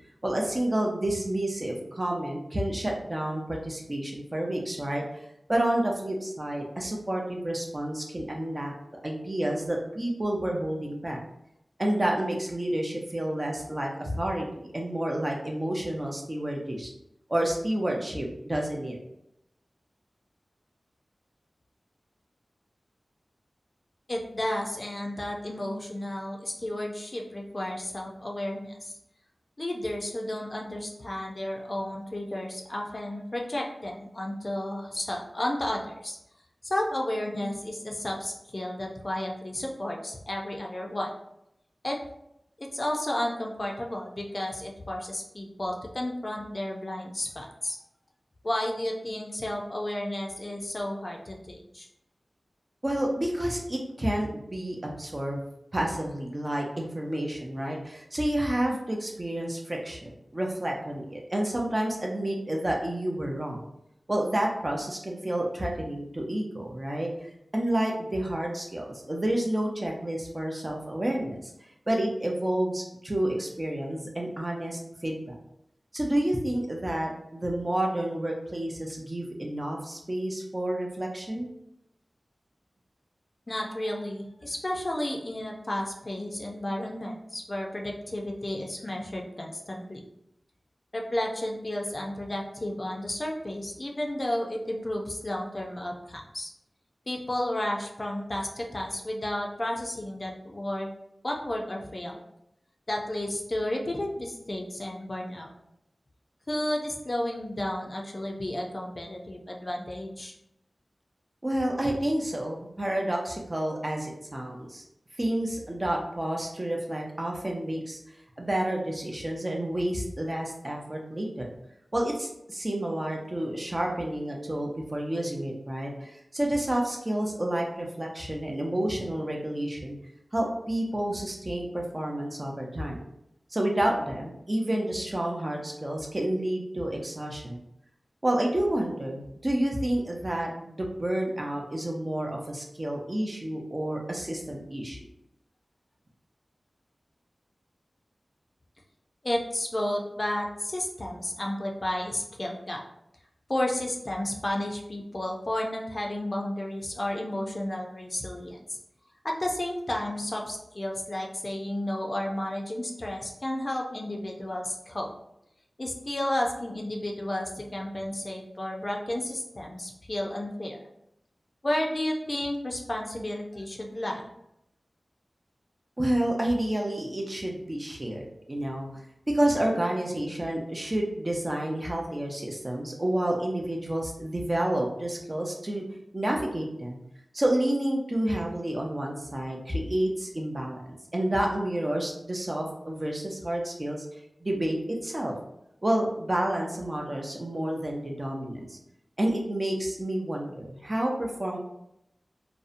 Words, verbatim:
Well, a single dismissive comment can shut down participation for weeks, right? But on the flip side, a supportive response can unlock the ideas that people were holding back. And that makes leadership feel less like authority and more like emotional stewardship or stewardship, doesn't it? It does, and that emotional stewardship requires self awareness. Leaders who don't understand their own triggers often project them onto, so- onto others. Self awareness is a soft skill that quietly supports every other one. It, it's also uncomfortable because it forces people to confront their blind spots. Why do you think self awareness is so hard to teach? Well, because it can't be absorbed passively like information, right? So you have to experience friction, reflect on it, and sometimes admit that you were wrong. Well, that process can feel threatening to ego, right? Unlike the hard skills, there is no checklist for self awareness, but it evolves through experience and honest feedback. So, do you think that the modern workplaces give enough space for reflection? Not really, especially in a fast paced environments where productivity is measured constantly. Reflection feels unproductive on the surface, even though it improves long term outcomes. People rush from task to task without processing that work, what worked or failed. That leads to repeated mistakes and burnout. Could slowing down actually be a competitive advantage? Well, I think so, paradoxical as it sounds. Teams that pause to reflect often makes better decisions and waste less effort later. Well, it's similar to sharpening a tool before using it, right? So the soft skills like reflection and emotional regulation help people sustain performance over time. So without them, even the strong hard skills can lead to exhaustion. Well, I do wonder, do you think that the burnout is a more of a skill issue or a system issue? It's both, but systems amplify skill gap. Poor systems punish people for not having boundaries or emotional resilience. At the same time, soft skills like saying no or managing stress can help individuals cope. Still, asking individuals to compensate for broken systems feel unfair. Where do you think responsibility should lie? Well, ideally, it should be shared, you know, because organizations should design healthier systems while individuals develop the skills to navigate them. So, leaning too heavily on one side creates imbalance, and that mirrors the soft versus hard skills debate itself. Well, balance matters more than the dominance, and it makes me wonder how perform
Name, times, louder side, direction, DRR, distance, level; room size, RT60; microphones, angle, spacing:
voice 1, 0.2-5.0 5.5-8.7 9.0-11.2 11.8-16.9 17.3-19.0 52.8-55.4 55.7-63.6 64.1-67.1 67.5-71.5 71.9-75.2 75.9-81.5 111.4-114.8 115.2-118.0 118.4-121.5 121.9-130.0 130.3-133.0 133.5-137.6 138.2-145.0 176.0-178.9 179.3-185.8 186.1-187.0 187.3-190.8 191.1-195.3 195.8-198.8 199.2-201.6, right 1 dB, 35° right, 0 dB, 0.5 m, -29 dB
voice 2, 24.1-28.9 29.6-36.2 36.6-41.1 41.8-42.0 42.6-47.8 48.4-51.9 83.5-90.0 90.9-96.5 97.1-100.9 101.2-102.2 102.9-105.5 106.5-110.3 149.2-152.8 153.5-158.6 159.2-165.1 165.8-170.8 171.6-174.2, left 1 dB, 45° left, 0 dB, 0.4 m, -32 dB
2.6 x 2.0 x 2.5 m, 0.80 s
wide cardioid pair, 70°, 0 cm